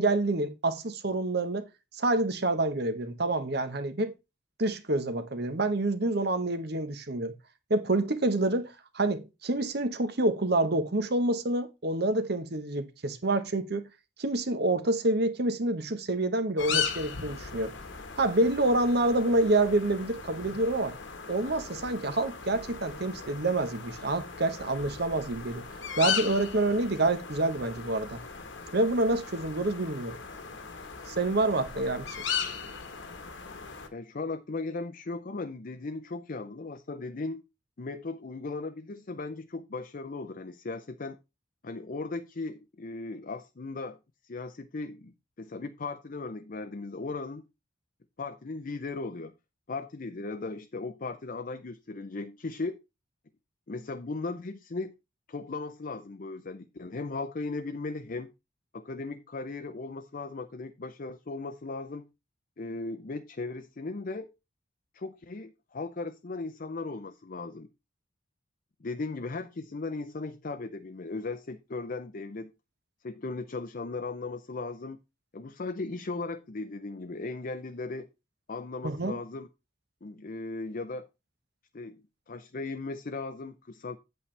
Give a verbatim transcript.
engellinin asıl sorunlarını sadece dışarıdan görebilirim. Tamam mı? Yani hani hep dış gözle bakabilirim. Ben yüzde yüz onu anlayabileceğimi düşünmüyorum. Ve politikacıların hani kimisinin çok iyi okullarda okumuş olmasını, onlara da temsil edecek bir kesimi var çünkü. Kimisinin orta seviye, kimisinin de düşük seviyeden bile olması gerektiğini düşünüyorum. Ha belli oranlarda buna yer verilebilir, kabul ediyorum ama olmazsa sanki halk gerçekten temsil edilemez gibi işte. Halk gerçekten anlaşılamaz gibi geliyor. Bence öğretmen örneği de gayet güzeldi bence bu arada. Ve buna nasıl çözüm buluruz bilmiyorum. Senin var mı aklına gelen bir şey? Yani şu an aklıma gelen bir şey yok ama dediğini çok iyi anladım. Aslında dediğin metot uygulanabilirse bence çok başarılı olur. Hani siyaseten hani oradaki e, aslında siyaseti mesela bir partiden örnek verdiğimizde oranın partinin lideri oluyor. Parti lideri ya da işte o partide aday gösterilecek kişi mesela bunların hepsini toplaması lazım bu özelliklerin. Hem halka inebilmeli hem akademik kariyeri olması lazım, akademik başarısı olması lazım ee, ve çevresinin de çok iyi halk arasından insanlar olması lazım. Dediğin gibi her kesimden insana hitap edebilmeli. Özel sektörden, devlet sektöründe çalışanları anlaması lazım. Ya bu sadece iş olarak da değil dediğin gibi. Engellileri anlaması hı hı. lazım. Ee, ya da işte taşraya inmesi lazım. Kırsal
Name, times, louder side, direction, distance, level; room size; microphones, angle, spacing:
voice 1, 0.0-1.7 2.0-4.1 4.6-7.3 7.7-13.9 14.2-17.8 18.2-20.9 21.3-25.6 26.0-28.2 28.7-30.2 31.1-32.2 78.8-79.2, right 2 dB, 55° right, 1.1 m, -27 dB
sound 1, 16.6-33.9, left 6 dB, 70° left, 1.3 m, -37 dB
voice 2, 33.9-37.4 37.8-41.2 41.6-44.0 44.2-47.4 48.2-49.3 49.7-52.8 53.7-54.9 55.3-58.3 58.7-62.1 62.6-64.3 64.9-67.7 68.8-72.5 73.0-75.0 75.3-78.1 78.5-79.5 80.0-81.1 81.7-82.0 82.3-84.0, left 3 dB, 45° left, 0.6 m, -37 dB
8.7 x 8.3 x 3.3 m
head